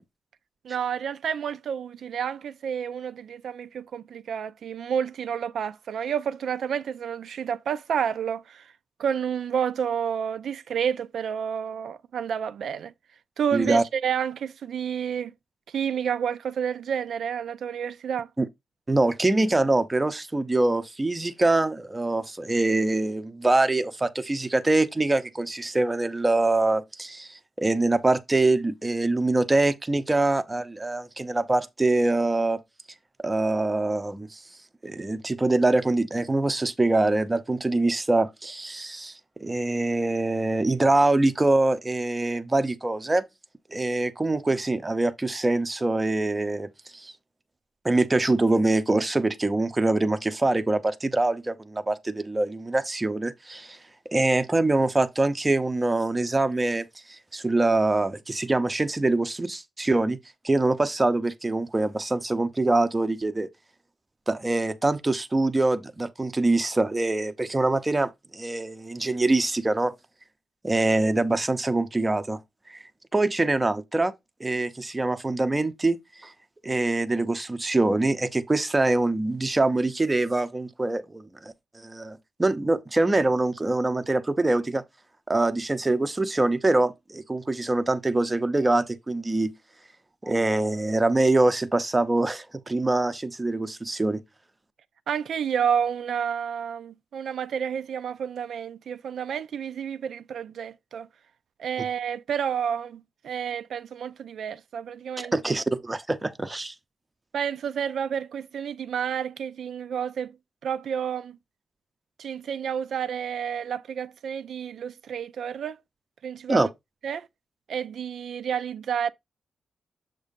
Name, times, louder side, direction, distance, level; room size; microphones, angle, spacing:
voice 1, 0.6-8.7 9.0-12.9 13.4-15.3 15.7-18.3 95.1-101.1 101.6-105.4 107.3-110.4 110.6-111.4 112.2-115.8 116.2-116.7 117.0-117.3 117.7-119.1, right 8 dB, 70° right, 0.3 m, -30 dB
voice 2, 13.5-13.8 18.4-18.5 18.9-32.6 33.2-34.4 34.8-43.2 43.7-47.1 47.8-53.8 54.1-60.2 60.4-63.5 64.3-69.9 70.6-72.4 72.7-72.8 73.1-74.1 74.4-76.0 76.2-76.3 76.6-84.8 85.3-89.5 90.2-94.2 105.3-106.7 116.5-116.7, right 2 dB, 15° right, 0.5 m, -24 dB
7.3 x 2.5 x 5.1 m
wide cardioid pair, 175°, 0 cm